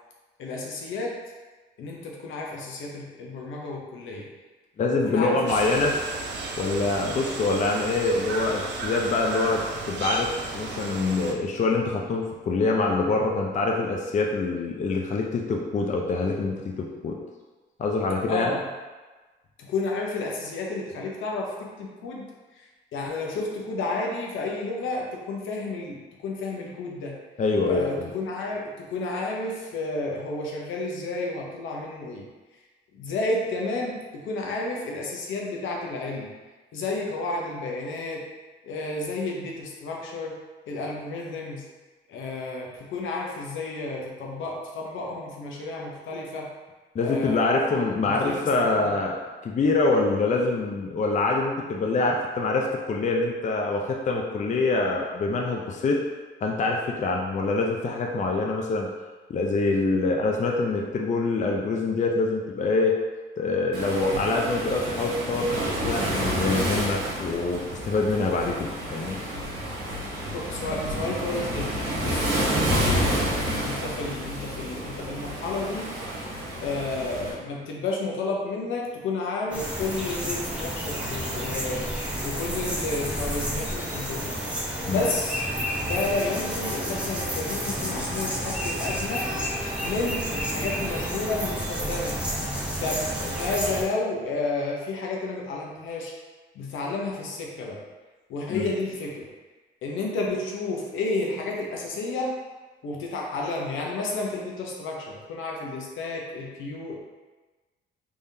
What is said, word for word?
الاساسيات ان انت تكون عارف اساسيات البرمجه والكليه. لازم بلغه معينه ولا بص ولا يعني ايه اللي هو الاساسيات بقى اللي هو تبقى عارف مثلا الشويه اللي انت خدتهم في الكليه مع اللي بره، فانت عارف الاساسيات اللي تخليك تكتب كود او تخليك ان انت تكتب كود. قصدك على كده يعني؟ اه تكون عارف الاساسيات اللي تخليك تعرف تكتب كود. يعني لو شفت كود عادي في اي لغه تكون فاهم ال... تكون فاهم الكود ده. ايوه ايوه آه، تكون عارف تكون عارف آه، هو شغال ازاي وهتطلع منه ايه. زائد كمان تكون عارف الاساسيات بتاعه العلم زي قواعد البيانات، آه، زي الداتا ستراكشر، الالجوريثمز، تكون عارف ازاي تطبق تطبقهم في مشاريع مختلفه. لازم تبقى آه، عارف معرفة كبيرة ولا لازم ولا عادي ممكن تبقى اللي هي عارف انت معرفة الكلية اللي انت واخدتها من الكلية بمنهج بسيط فانت عارف فكرة عنهم، ولا لازم في حاجات معينة مثلا لا زي ال... انا سمعت ان كتير بيقول الالجوريزم ديت لازم تبقى ايه ت- لو على قد ما تقدر تحاول تطور نفسها منك وتستفاد منها بعد كده، فاهمني؟ سؤال سؤال كويس جدا. انت في انت في انت في المرحله دي آه، ما بتبقاش مطالب منك تكون عارف كل الستراكشر وكل الخوارزميات بس ده يمكن تستخدم الحد الادنى من الحاجات المطلوبه في المستقبل. ده هذا لو آه، في حاجات انا ما اتعلمتهاش بتتعلمها في السكه بقى، وهي دي امم الفكره ان انت بتشوف ايه الحاجات الاساسيه وبتتعلمها. يعني مثلا في الداتا ستراكشر تكون عارف الستاك، الكيو،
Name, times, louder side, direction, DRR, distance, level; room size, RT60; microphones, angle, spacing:
voice 1, 0.4-1.2 1.8-4.3 5.0-5.9 18.3-18.6 19.6-27.2 27.6-32.3 32.9-36.3 36.7-38.3 38.6-40.4 40.7-41.7 42.1-46.5 47.0-49.0 70.2-73.0 73.6-75.9 76.5-81.9 82.2-84.4 84.8-85.4 85.8-89.3 89.8-92.2 92.8-96.1 96.5-97.8 98.3-99.3 99.8-102.4 102.8-107.0, left 3 dB, 80° left, -1 dB, 0.8 m, -31 dB
voice 2, 4.8-5.9 6.6-17.2 17.8-18.5 27.4-28.1 46.9-49.2 49.4-56.0 56.4-58.9 59.3-62.9 63.4-69.2 84.9-85.0 98.5-98.7, left 3 dB, 40° left, 0 dB, 0.5 m, -25 dB
sound 1, 5.5-11.3, right 3 dB, 60° right, 0.6 m, -34 dB
Waves surf, 63.7-77.3, equal, 90° right, 1.4 m, -29 dB
sound 2, 79.5-93.8, equal, 5° right, 0.9 m, -30 dB
3.5 x 3.5 x 2.7 m, 1.3 s
cardioid pair, 90°, 20 cm